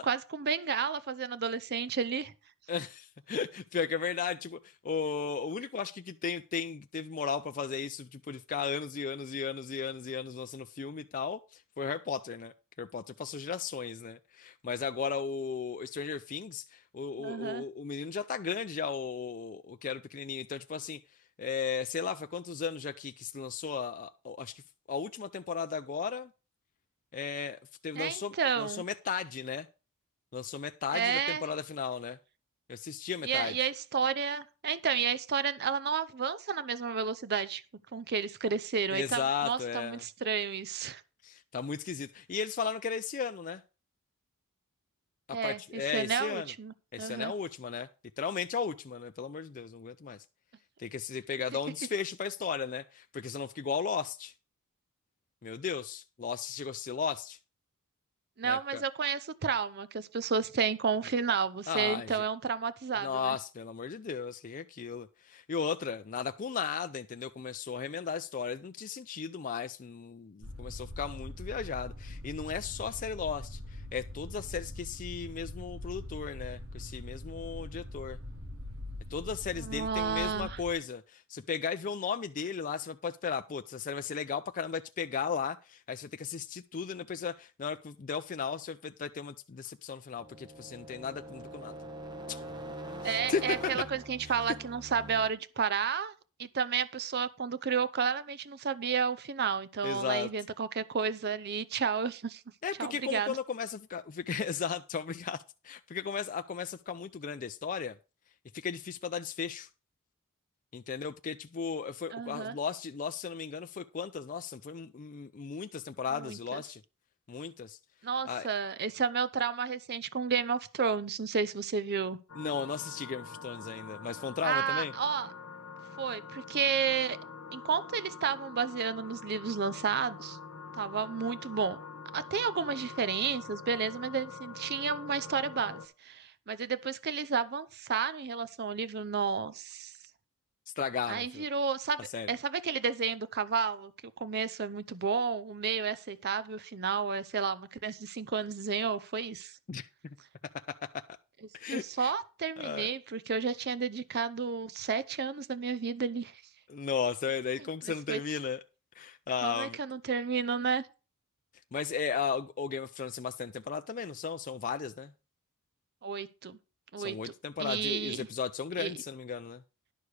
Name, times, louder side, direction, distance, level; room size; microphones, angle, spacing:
voice 1, 0.0-2.3 17.2-17.6 28.0-28.8 30.9-31.4 33.2-37.6 37.9-41.0 45.3-47.3 58.4-63.4 79.6-80.6 93.0-96.1 96.4-102.4 102.8-103.4 112.1-112.6 116.1-116.6 118.0-122.2 124.4-125.3 126.0-127.2 127.5-130.4 130.8-131.8 132.1-139.9 141.1-142.0 142.3-143.9 144.2-149.6 151.7-156.4 157.6-157.7 158.1-158.2 159.4-160.8 166.0-166.6 166.9-167.3 167.6-168.3 168.8-168.9, right 6 dB, 45° right, 0.6 m, -31 dB
voice 2, 2.7-21.0 21.4-24.6 24.9-26.3 27.1-29.7 30.3-32.2 32.7-33.6 38.9-40.0 41.2-43.6 45.3-46.5 46.9-47.9 48.2-50.2 50.8-54.3 55.4-57.4 58.4-58.8 61.7-62.2 63.0-78.2 79.1-91.7 92.3-92.4 93.0-93.4 99.8-100.3 102.6-108.0 108.5-109.7 110.7-116.8 117.3-117.8 118.2-118.5 122.4-124.9 140.8-141.4 142.1-142.3 149.7-149.9 151.5-152.1 152.6-152.9 156.7-158.6 159.0-159.8 161.7-165.1 167.0-169.6, left 6 dB, 35° left, 0.4 m, -35 dB
sound 1, 70.4-80.7, left 1 dB, 75° right, 2.1 m, -43 dB
sound 2, 90.2-95.3, right 1 dB, 20° right, 1.2 m, -43 dB
sound 3, 122.3-135.9, left 5 dB, 60° left, 1.2 m, -45 dB
11.0 x 6.7 x 4.8 m
head